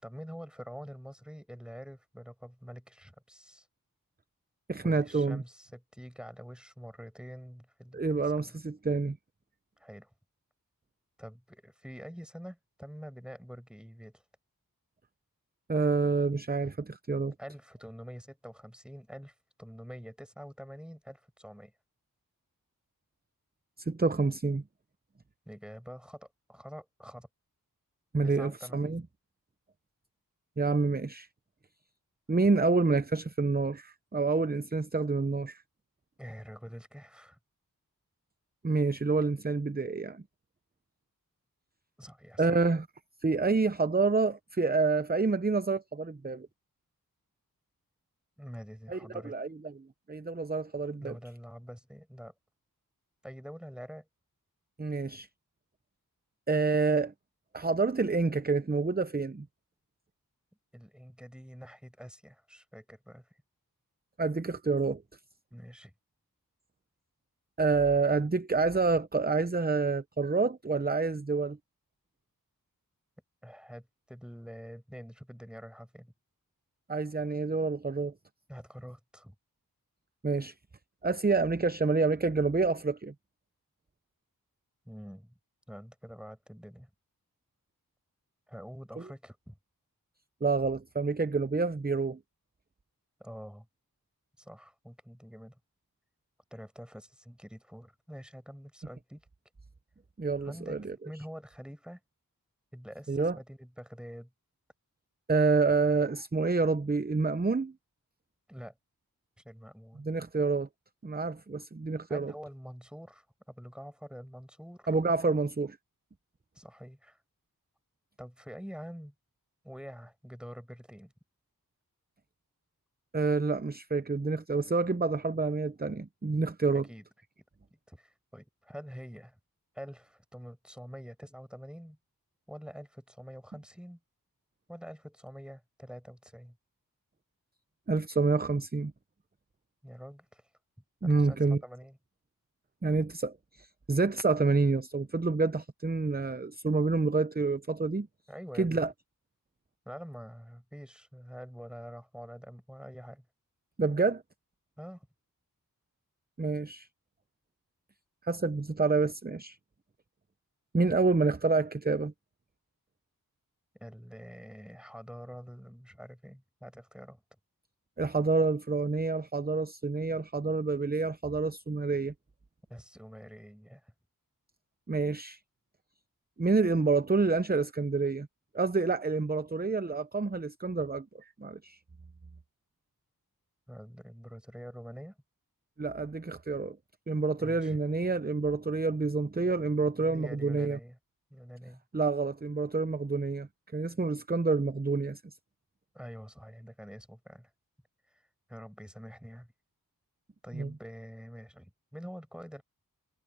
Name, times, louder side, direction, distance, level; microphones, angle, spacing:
voice 1, 0.0-3.7 4.8-8.6 9.8-10.1 11.2-14.2 17.4-21.7 25.5-27.3 28.2-29.0 36.2-37.4 42.0-42.6 48.4-49.3 51.0-52.3 53.2-54.1 60.7-63.3 65.5-65.9 73.4-76.1 78.5-79.4 84.9-85.3 85.7-86.9 88.5-89.6 93.2-93.7 94.4-95.6 96.5-99.2 100.4-100.8 101.0-102.0 102.7-104.3 108.5-108.7 109.4-110.1 112.1-114.9 116.6-117.2 118.2-119.1 119.6-121.1 126.7-127.0 127.9-129.4 129.7-132.0 132.5-134.0 134.7-136.6 139.8-140.4 141.0-142.0 148.3-148.9 149.9-153.2 154.8-155.1 163.7-167.2 172.7-173.9 183.7-185.2 187.4-187.8 190.0-191.0 191.3-191.8 195.9-197.5 198.1-198.2 198.5-199.5 200.4-202.6, equal, ahead, 5.4 m, -46 dB
voice 2, 4.7-5.4 7.9-9.2 15.7-17.3 23.8-24.6 28.1-29.0 30.6-31.3 32.3-35.6 38.6-40.2 42.4-42.9 43.2-46.5 48.9-49.0 49.2-51.2 54.8-55.3 56.5-57.1 57.5-59.5 64.2-65.0 67.6-71.6 76.9-78.1 80.2-80.5 81.0-83.1 90.4-92.2 100.2-101.0 103.1-103.4 105.3-107.7 110.0-110.7 111.0-112.3 114.9-115.7 123.1-126.9 137.9-138.9 141.0-141.6 142.8-148.1 148.6-148.9 153.8-154.2 156.4-156.9 158.2-159.6 160.7-162.1 168.0-172.1 174.9-175.4 176.4-178.3 178.5-181.8 185.8-186.8 187.1-190.8 191.9-195.2 200.5-200.7, right 4 dB, 25° right, 0.7 m, -28 dB
wide cardioid pair, 45°, 37 cm